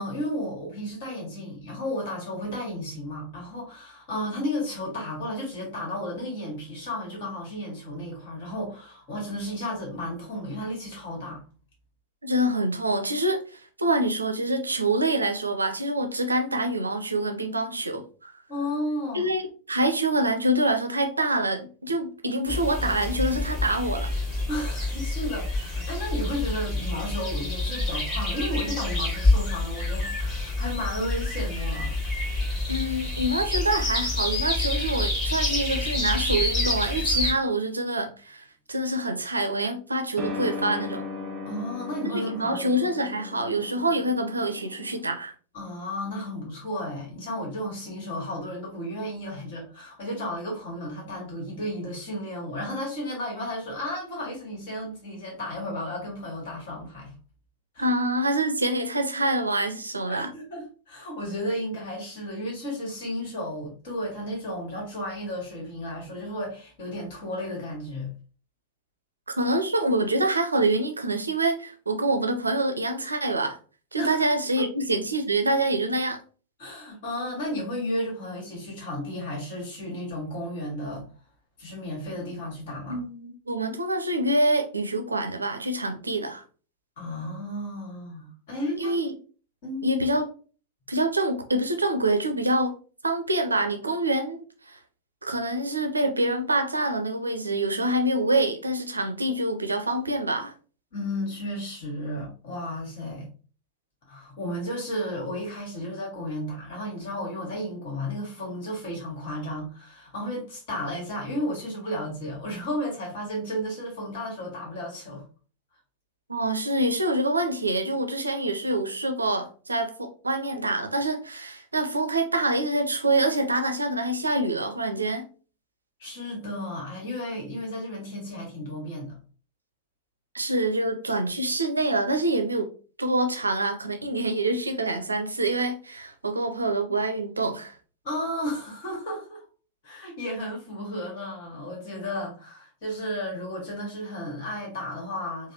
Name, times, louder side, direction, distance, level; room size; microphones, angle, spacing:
voice 1, 0.0-11.4 18.5-19.3 24.5-31.9 41.4-42.8 45.5-57.1 57.7-57.9 60.1-68.1 74.0-74.2 76.6-81.1 81.6-83.0 87.0-89.0 89.6-89.9 100.9-103.3 104.1-115.2 126.0-129.2 138.0-139.4 139.8-145.5, left 1 dB, 55° left, 1.5 m, -33 dB
voice 2, 12.2-18.3 19.1-19.4 19.7-24.2 32.7-41.0 42.1-45.3 57.8-60.3 69.4-73.6 73.9-76.2 82.9-86.4 88.8-89.1 89.8-90.3 90.9-92.7 93.0-94.8 95.2-100.5 116.3-125.2 130.3-132.7 133.0-137.8, right 1 dB, 80° right, 0.4 m, -26 dB
sound 1, 22.5-37.3, left 2 dB, 30° left, 1.5 m, -27 dB
sound 2, 40.2-45.0, left 3 dB, 25° right, 0.7 m, -37 dB
3.3 x 2.2 x 2.7 m
figure-of-eight pair, 90°, 0 cm